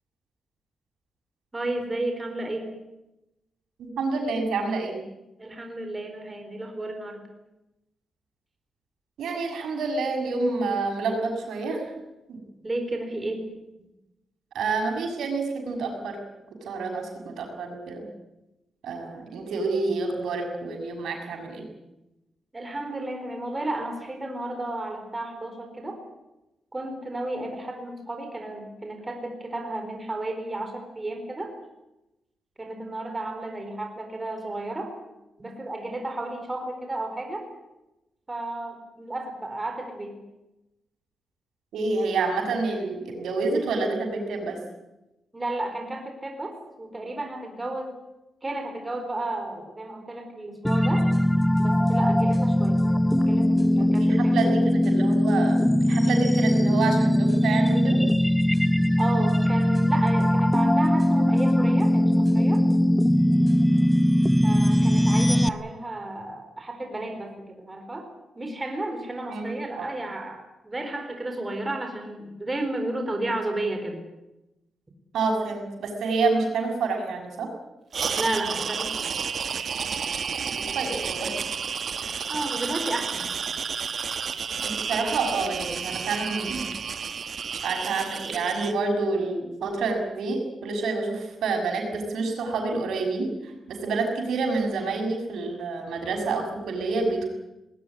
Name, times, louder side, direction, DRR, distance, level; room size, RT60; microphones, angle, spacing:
voice 1, 1.5-2.7 5.4-7.2 12.6-13.5 22.5-26.0 26.7-31.5 32.6-35.0 35.4-37.5 38.3-40.1 45.3-47.9 48.4-51.1 51.6-52.8 53.2-54.6 59.0-62.6 64.4-68.1 68.4-74.0 78.1-79.1 82.3-83.3, right 2 dB, 15° right, 4 dB, 4.2 m, -32 dB
voice 2, 3.8-5.0 9.2-11.9 12.3-12.4 14.5-16.2 16.6-18.1 18.8-21.7 41.7-44.6 54.0-58.0 69.3-69.9 75.1-77.5 80.6-81.4 82.0-82.1 84.6-86.7 87.5-97.3, right 3 dB, 85° right, 3 dB, 6.7 m, -28 dB
sound 1, 50.6-65.5, equal, 5° left, 0.8 m, -20 dB
sound 2, 77.9-88.7, right 6 dB, 50° right, 1.4 m, -31 dB
20.0 x 20.0 x 9.9 m, 0.95 s
wide cardioid pair, 145°, 0 cm